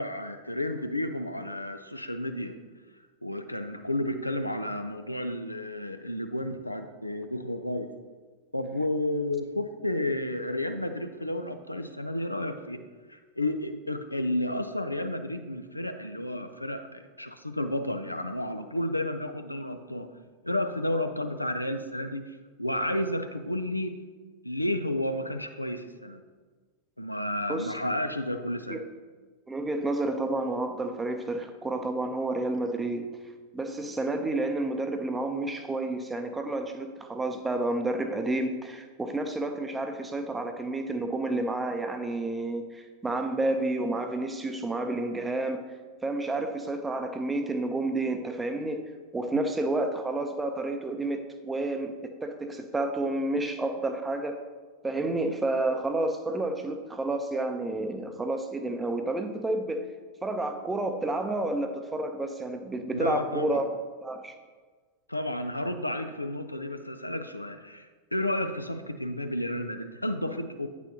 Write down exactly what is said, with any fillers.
ترند ليهم على السوشيال ميديا، وكان كله بيتكلم على موضوع ال- الاجوان بتاعت ديكلان رايس. طب وشفت ريال مدريد في دوري الابطال السنه دي، ايه رايك فيها؟ إيه- إيه- اللي اصلا ريال مدريد من الفرق اللي هو فرق شخصيه البطل، يعني هم على طول دايما بياخد دوري الابطال. ايه رايك في دوري الابطال بتاع الريال السنه دي؟ وعايزك تقول لي ليه هو ما كانش كويس السنه دي وما ما بص، حققش زي كل سنه. من وجهة نظري طبعا وأفضل فريق في تاريخ الكرة طبعا هو ريال مدريد. بس السنة دي لأن المدرب اللي معاهم مش كويس، يعني كارلو أنشيلوتي خلاص بقى بقى مدرب قديم، وفي نفس الوقت مش عارف يسيطر على كمية النجوم اللي معاه يعني. معاه مبابي ومعاه فينيسيوس ومعاه بلينجهام، فمش عارف يسيطر على كمية النجوم دي، أنت فاهمني. وفي نفس الوقت خلاص بقى طريقته قدمت والتكتكس بتاعته مش أفضل حاجة، فاهمني. فخلاص كارلو انشيلوتي خلاص يعني خلاص قدم قوي. طب انت طيب بتتفرج على الكوره وبتلعبها ولا بتتفرج بس؟ يعني بت- بتلعب كوره ما اه بتلعبش؟ طبعا هرد عليك في النقطه دي، بس اسالك سؤال. ايه رايك في صفقه امبابي لريال مدريد؟ هل ضافت له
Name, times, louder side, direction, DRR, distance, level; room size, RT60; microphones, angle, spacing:
voice 1, 0.0-2.6 3.2-7.9 8.5-12.8 13.1-20.1 20.4-24.0 24.4-26.2 27.0-28.8 62.9-63.6 65.1-70.7, left 1 dB, 85° left, 8 dB, 0.5 m, -32 dB
voice 2, 29.5-33.1 33.5-45.6 46.0-48.8 49.1-54.4 54.8-59.8 60.2-63.6 64.0-64.3, right 2 dB, 10° right, 6 dB, 0.6 m, -30 dB
9.0 x 6.2 x 2.8 m, 1.4 s
figure-of-eight pair, 90°, 0 cm